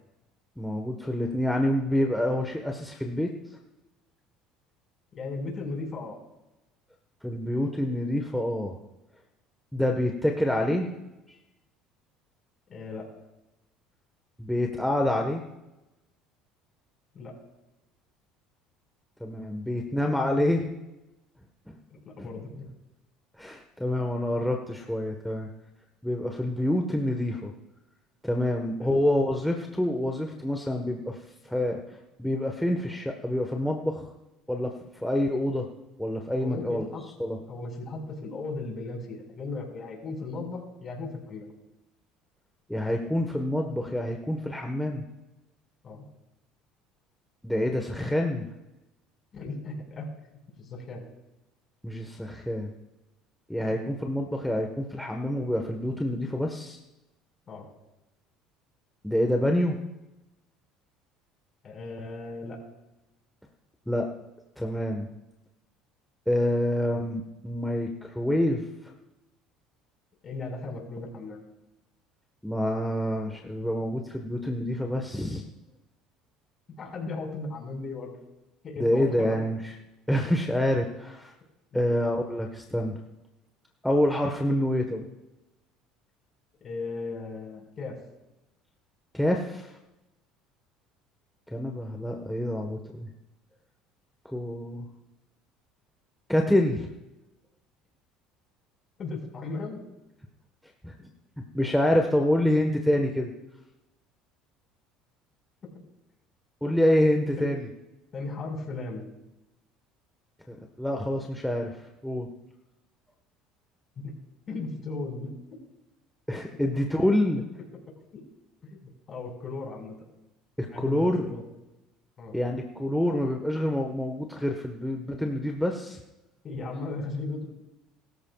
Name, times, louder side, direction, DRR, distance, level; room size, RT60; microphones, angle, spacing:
voice 1, 0.6-3.3 7.2-8.8 9.7-10.9 14.4-15.4 19.2-20.7 23.4-25.5 26.0-27.5 28.2-31.2 31.4-31.8 32.2-34.1 34.5-35.7 36.0-36.9 37.2-37.4 42.7-45.0 47.4-48.4 51.8-52.7 53.5-56.8 59.0-59.8 63.9-64.1 64.6-65.1 66.3-68.7 72.4-75.4 78.8-79.7 80.1-81.3 81.7-83.0 83.8-85.0 89.1-89.7 91.5-93.1 94.3-94.9 96.3-96.9 100.8-100.9 101.5-103.3 106.6-107.7 110.5-111.8 112.0-112.3 116.3-117.4 120.6-121.3 122.3-126.0, left 1 dB, ahead, 1 dB, 1.3 m, -27 dB
voice 2, 5.1-6.2 12.7-13.1 17.1-17.3 21.9-22.7 28.8-29.0 36.3-37.1 37.5-41.5 45.8-46.0 49.3-50.1 50.6-51.1 53.6-53.7 57.5-57.7 61.6-62.6 70.2-71.4 76.7-78.2 78.6-79.4 81.7-81.8 86.6-88.0 99.0-99.8 105.6-105.7 107.4-107.5 108.1-109.1 114.0-114.2 114.5-115.3 118.1-118.2 118.6-119.9 120.7-121.4 122.2-122.4 126.4-127.5, left 3 dB, 40° left, 0 dB, 5.2 m, -36 dB
22.0 x 13.5 x 2.4 m, 0.97 s
supercardioid pair, 100°, 0 cm